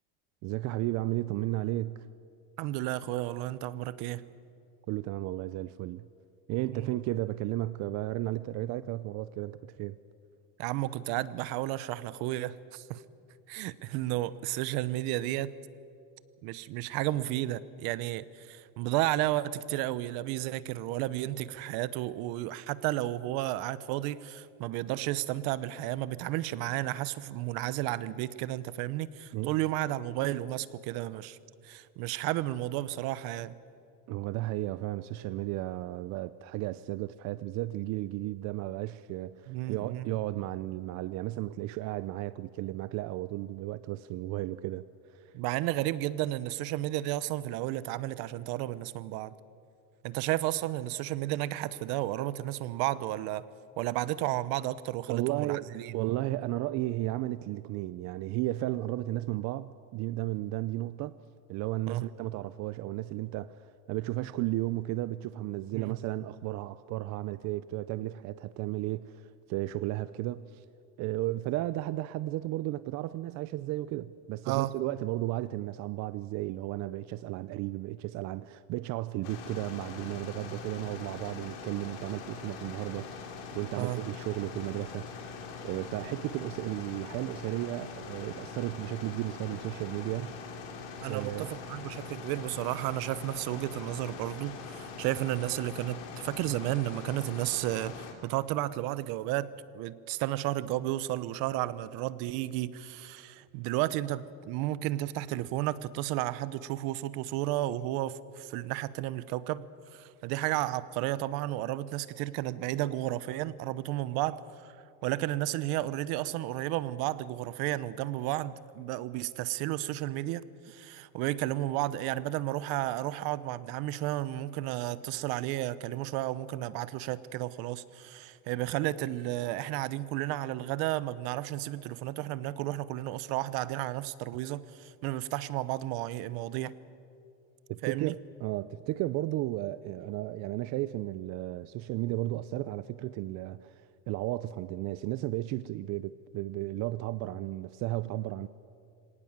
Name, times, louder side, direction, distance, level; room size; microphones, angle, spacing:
voice 1, 0.4-2.1 4.9-6.1 6.5-10.0 29.3-29.5 34.1-45.4 55.1-55.7 55.9-61.2 61.5-70.6 71.0-83.2 83.5-90.3 91.1-91.5 137.7-148.5, right 16 dB, 45° right, 0.5 m, -34 dB
voice 2, 2.6-4.2 6.6-7.0 10.6-13.0 13.5-15.6 16.4-31.4 31.6-33.5 39.5-40.1 45.3-49.3 50.0-53.5 53.8-56.2 61.9-62.1 65.7-66.0 74.5-74.8 83.8-84.0 91.0-109.6 109.9-114.7 115.0-136.7 137.8-138.1, right 15 dB, 60° right, 0.9 m, -32 dB
sound 1, 79.2-98.1, left 5 dB, 65° left, 3.7 m, -43 dB
25.0 x 18.5 x 7.4 m
supercardioid pair, 135°, 41 cm